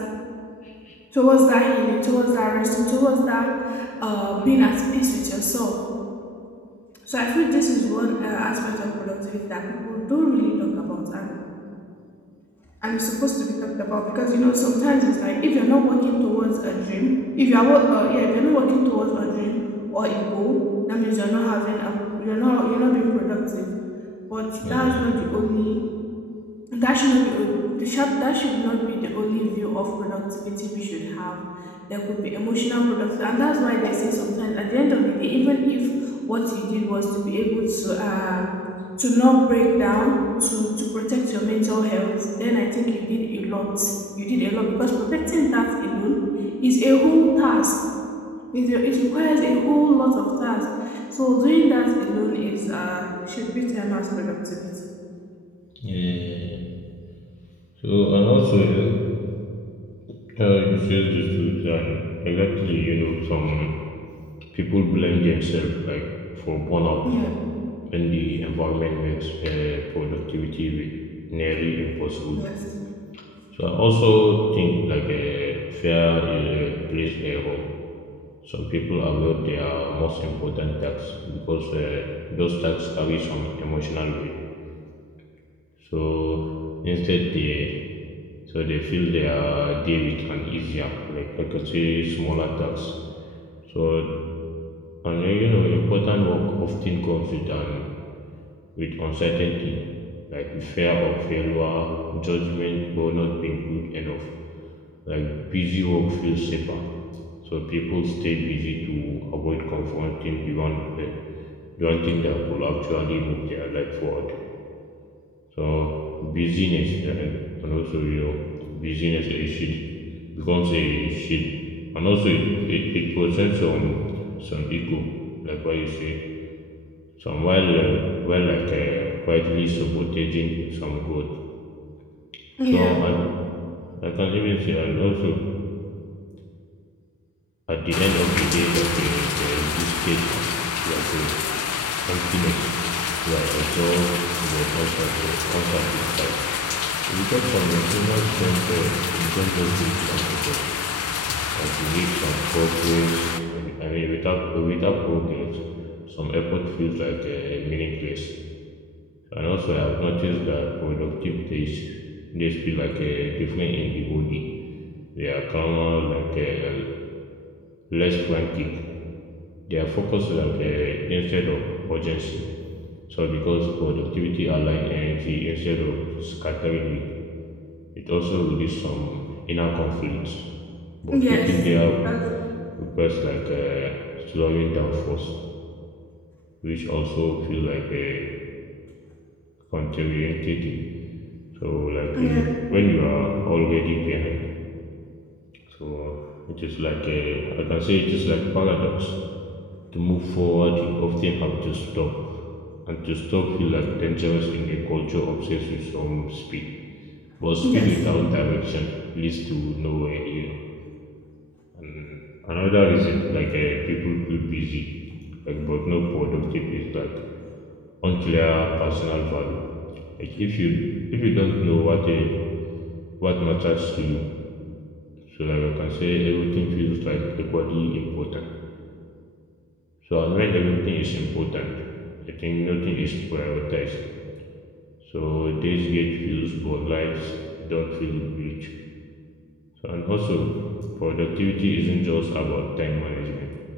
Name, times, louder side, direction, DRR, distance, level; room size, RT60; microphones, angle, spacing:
voice 1, 0.6-1.0 24.6-25.2 55.8-56.9 57.8-59.4 60.1-63.8 64.5-67.1 67.9-70.9 71.3-72.5 73.1-73.2 73.5-77.7 78.4-84.3 85.9-86.6 86.8-87.8 88.5-92.9 93.7-94.3 95.0-97.9 98.8-99.9 100.3-104.3 105.1-106.8 107.5-111.2 111.8-114.4 115.6-118.4 118.7-119.9 120.3-121.6 121.9-124.1 124.4-126.2 127.2-131.4 132.7-133.5 134.0-135.7 137.7-140.5 140.8-141.4 142.1-142.9 143.3-146.4 147.1-150.7 151.5-155.6 156.1-158.3 159.3-161.9 162.3-164.5 165.2-167.0 167.9-168.8 169.7-172.5 173.1-177.1 178.0-180.5 181.0-182.2 182.8-185.3 186.6-188.4 189.7-191.0 191.6-194.5 195.8-199.2 199.9-202.4 202.9-206.7 207.4-210.6 211.7-214.9 215.5-217.2 218.0-219.6 220.2-222.4 223.2-224.3 225.3-228.5 230.1-231.9 232.2-234.0 235.1-238.7 239.8-240.7 241.0-243.6, left 1 dB, 35° left, 2 dB, 0.8 m, -24 dB
voice 2, 1.1-5.7 7.1-11.3 12.8-19.6 19.9-20.6 20.9-21.9 22.2-23.7 24.3-25.8 26.7-31.4 31.9-38.4 39.0-40.2 40.4-42.1 42.4-43.9 44.2-46.2 46.6-47.7 48.5-54.7 67.0-67.3 72.3-72.5 132.6-133.0 181.1-181.5 182.0-182.2 192.1-192.5 207.6-207.9, equal, 10° left, -3 dB, 2.4 m, -21 dB
Tormenta eléctrica y lluvia Santiago de Chile, 137.9-153.4, left 7 dB, 85° left, 0.7 m, -26 dB
10.5 x 9.1 x 9.1 m, 2.4 s
head